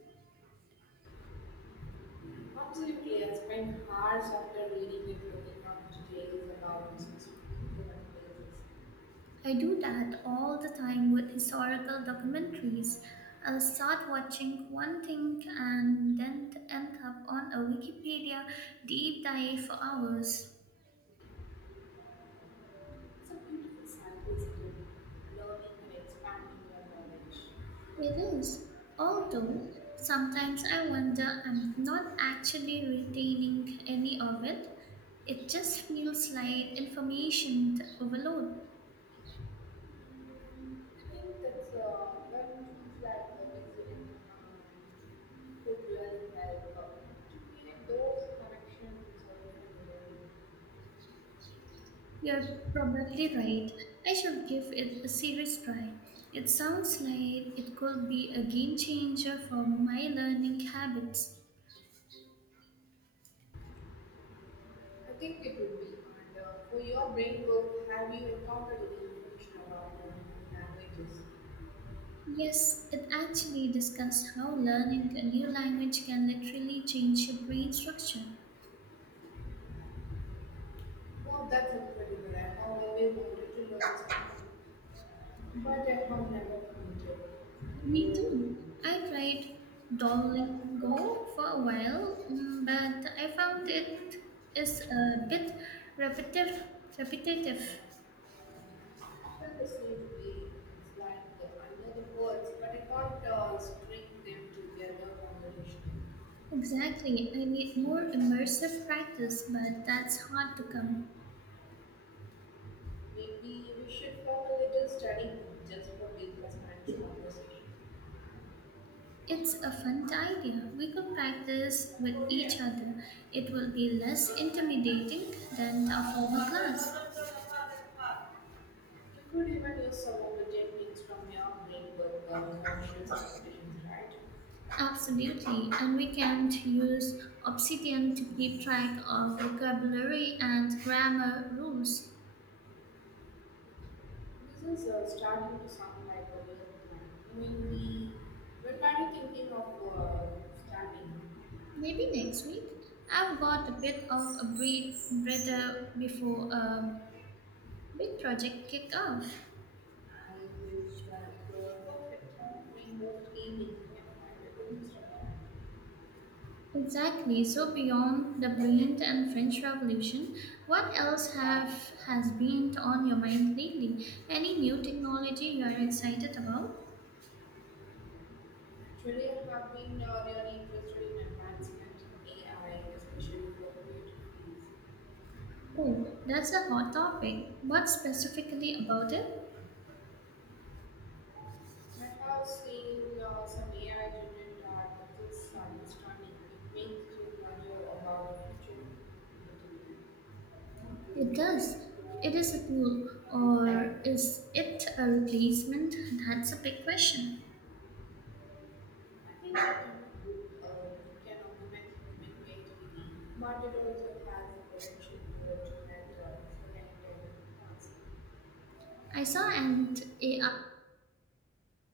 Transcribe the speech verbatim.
Absolutely, I spent hours after reading it looking up details about specific people and places. I do that all the time with historical documentaries. I'll start watching one thing and then end up on a Wikipedia deep dive for hours. It's a beautiful cycle, isn't it? Learning and expanding your knowledge. It is. Although sometimes I wonder I'm not actually retaining any of it. It just feels like information overload. I think that's uh, where tools like uh, visiting um, could really help uh, to create those connections without overloading. You're probably right. I should give it a serious try. It sounds like it could be a game changer for my learning habits. I think it would be. And uh, for your brain work, have you encountered any information about learning new languages? Yes, it actually discussed how learning a new language can literally change your brain structure. Wow, that's incredible. I have always wanted to learn something, but I have never committed. Me too. I tried Duolingo for a while, mm, but I found it is a bit repetitive. repetitive. I felt the same way. It's like uh, I know the words, but I can't uh, string them together conversationally. Exactly. I need more immersive practice, but that's hard to come. Maybe we should form a little study group just for business Spanish conversation. It's a fun idea. We could practice with each other. It will be less intimidating than a formal class. You could even use some of the techniques from your brainwork uh, functions competitions, right? Absolutely. And we can use Obsidian to keep track of vocabulary and grammar rules. This is uh, starting to sound like a real plan. I mean, we we're kind of thinking of uh, starting. Maybe next week. I've got a bit of a breath breather before a big project kick off. I wish that it were perfect. We most evenings we can find a good instructor. Exactly. So beyond the brilliant and French Revolution, what else have has been on your mind lately? Any new technology you are excited about? Actually, I have been uh, really interested in advancement in A I, especially for creative fields. Oh, that's a hot topic. What specifically about it? I have seen uh, some A I generated art that is uh, stunning. It makes you wonder about future creativity. It does. It is a tool, or is it a replacement? That's a big question. I think it can be good. Uh, it can augment human creativity, but it also has the potential to automate uh, certain tasks. I saw an A I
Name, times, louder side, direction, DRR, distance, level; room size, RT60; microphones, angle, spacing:
voice 1, 2.6-5.0 5.6-5.7 6.1-7.0 23.5-23.6 24.3-24.4 25.4-25.6 26.2-26.4 41.4-42.4 43.0-43.2 45.7-46.1 46.4-46.6 47.9-48.1 65.2-65.5 66.3-67.6 67.9-68.8 69.7-69.8 70.5-71.1 81.3-83.1 83.6-83.8 84.2-84.3 85.5-86.9 99.4-99.5 99.8-100.0 100.2-100.3 101.0-101.1 102.2-102.4 102.6-103.6 103.9-104.0 104.3-104.4 104.8-105.5 105.8-105.9 113.2-115.8 117.2-117.3 129.3-130.6 131.1-133.1 133.6-134.0 144.6-146.2 147.3-148.1 148.6-150.2 150.7-151.2 161.9-162.0 162.9-163.1 163.4-163.6 179.0-180.4 180.7-181.1 181.4-181.5 182.5-182.8 183.3-183.7 192.0-193.4 193.8-194.1 194.6-194.8 195.2-195.3 195.5-195.7 196.7-196.9 197.2-198.2 209.4-209.6 210.3-210.4 210.6-210.9 211.3-211.4 213.0-213.1 213.4-214.4 215.4-215.6 215.9-216.3 217.0-217.1, left 1 dB, 60° left, 4 dB, 0.8 m, -37 dB
voice 2, 9.4-20.5 21.7-22.2 22.7-22.9 26.9-27.4 28.0-28.6 29.0-34.6 35.3-38.5 39.3-39.4 40.1-40.8 41.1-41.4 42.6-43.0 43.9-44.1 45.3-45.6 52.2-55.9 56.3-61.3 61.7-61.8 62.1-62.2 64.7-65.1 71.9-72.0 72.3-78.3 83.8-84.2 84.9-85.3 87.7-94.3 94.5-96.7 97.0-97.8 98.3-99.5 104.3-104.4 106.5-111.0 116.4-116.5 116.9-117.1 118.8-128.3 128.9-129.0 132.3-132.8 133.1-133.4 134.7-142.0 151.8-152.6 153.1-157.2 157.9-159.5 160.1-161.9 162.4-162.9 163.4-163.5 164.3-165.3 166.7-176.7 181.5-181.9 183.2-183.3 185.6-190.0 191.4-191.5 191.9-192.0 198.7-198.9 200.8-207.3 208.4-208.7 209.5-209.8 212.1-212.5 218.8-220.5, right 4 dB, 55° right, 8 dB, 0.5 m, -33 dB
4.8 x 4.8 x 4.1 m, 1.1 s
head